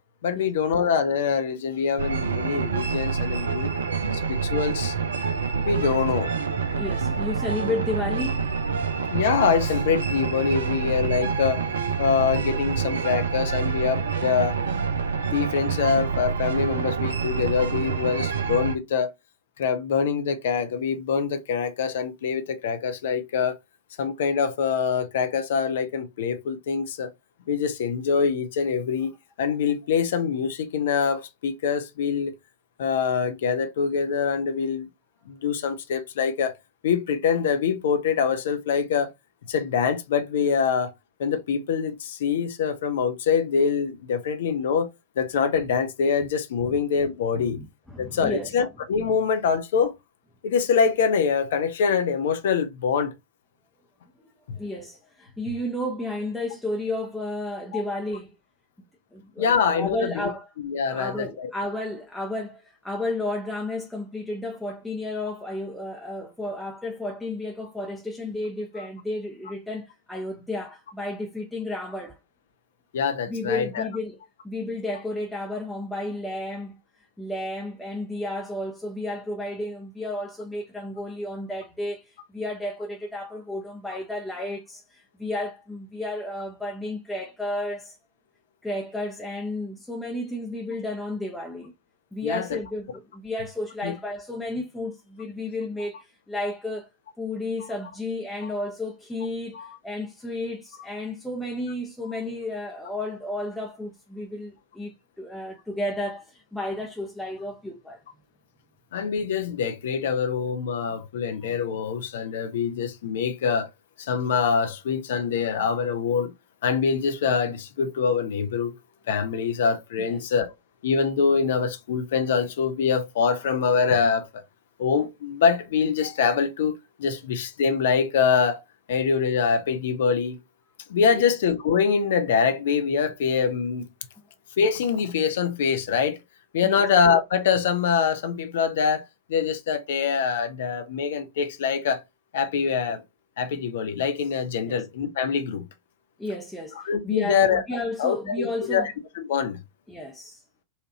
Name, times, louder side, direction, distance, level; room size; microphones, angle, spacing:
voice 1, 0.2-3.7 4.1-4.9 5.7-6.3 9.1-11.6 12.0-14.6 15.3-19.1 19.6-23.6 24.0-27.1 27.5-29.1 29.4-32.3 32.8-34.9 35.3-36.5 36.8-39.1 39.5-40.9 41.2-44.9 45.2-47.6 48.0-49.9 50.4-53.1 57.7-57.8 59.4-60.3 60.6-61.5 68.8-68.9 72.9-73.9 92.2-92.6 93.8-93.9 98.4-98.6 99.5-99.8 108.9-113.7 114.0-116.3 116.6-118.7 119.1-120.5 120.8-124.4 124.8-128.6 128.9-130.4 130.9-133.8 134.6-136.2 136.5-142.0 142.3-143.0 143.4-145.6 146.8-147.6 148.0-149.6, left 6 dB, 60° left, 0.6 m, -24 dB
sound 1, 2.0-18.7, right 5 dB, 70° right, 0.5 m, -27 dB
voice 2, 3.1-3.9 5.8-6.0 6.7-8.5 46.6-46.8 47.4-48.6 54.6-58.3 59.1-60.4 60.9-72.2 73.3-74.2 74.4-76.8 77.2-88.0 88.6-91.7 92.1-96.9 97.2-108.0 120.0-120.3 131.1-131.2 136.6-136.9 144.6-144.8 146.2-148.9 149.9-150.4, left 1 dB, 5° left, 0.7 m, -32 dB
4.3 x 2.5 x 2.8 m
figure-of-eight pair, 90°, 0 cm